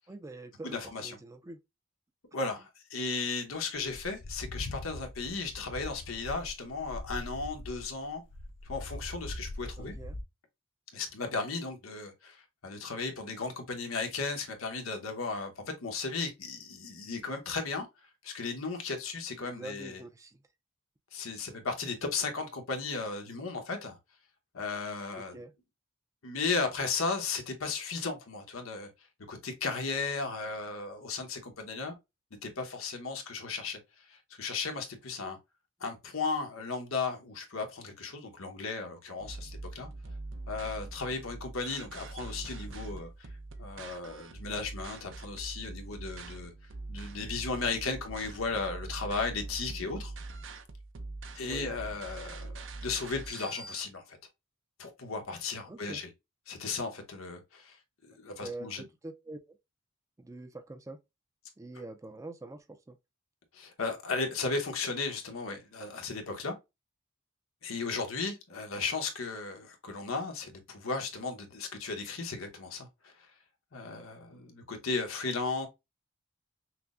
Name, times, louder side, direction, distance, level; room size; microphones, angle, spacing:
voice 1, 0.1-1.6 9.8-10.2 19.4-20.4 25.2-25.5 51.4-51.7 55.7-56.0 58.4-59.6 60.2-61.0 61.6-63.0, right 2 dB, 15° right, 0.3 m, -45 dB
voice 2, 0.6-1.2 2.3-8.2 8.6-9.9 10.9-17.9 18.2-20.0 21.1-24.0 24.5-25.4 26.2-28.9 29.3-31.9 32.4-35.4 35.8-39.9 40.5-43.1 43.6-46.5 46.9-50.1 51.4-54.2 54.8-56.1 56.5-57.8 58.0-58.8 63.5-66.5 67.6-73.3 73.7-75.7, left 4 dB, 90° left, 1.0 m, -35 dB
sound 1, 3.8-10.2, left 1 dB, 60° left, 0.5 m, -42 dB
sound 2, 39.2-53.8, right 2 dB, 65° right, 0.6 m, -43 dB
5.8 x 2.0 x 2.5 m
head